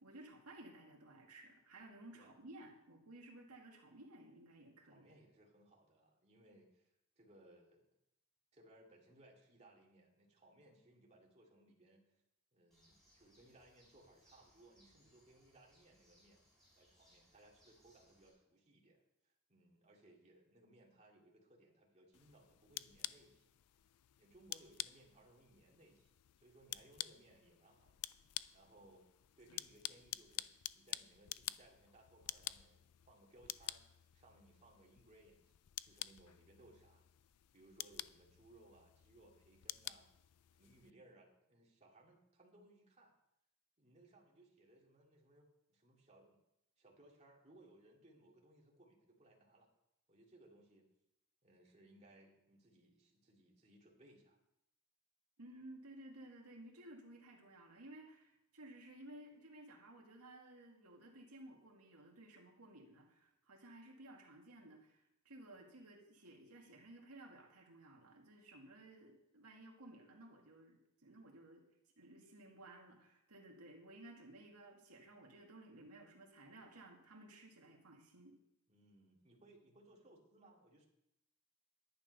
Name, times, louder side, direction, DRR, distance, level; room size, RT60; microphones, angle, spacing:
voice 1, 0.0-5.1 55.4-71.6 72.0-78.4, right 1 dB, 85° right, 0 dB, 2.2 m, -57 dB
voice 2, 4.9-7.9 8.5-12.2 12.5-16.5 16.7-23.5 23.8-23.9 24.2-28.1 28.5-29.0 29.4-30.5 30.7-35.5 35.8-37.0 37.5-40.1 40.6-43.2 43.8-46.4 46.8-49.7 50.1-50.9 51.4-54.4 78.7-80.9, right 1 dB, 30° right, -2 dB, 2.4 m, -65 dB
Bird, 12.7-18.3, equal, ahead, 5.3 m, -71 dB
sound 1, 22.1-40.9, left 15 dB, 85° left, 0.4 m, -50 dB
11.0 x 10.5 x 5.4 m, 0.84 s
head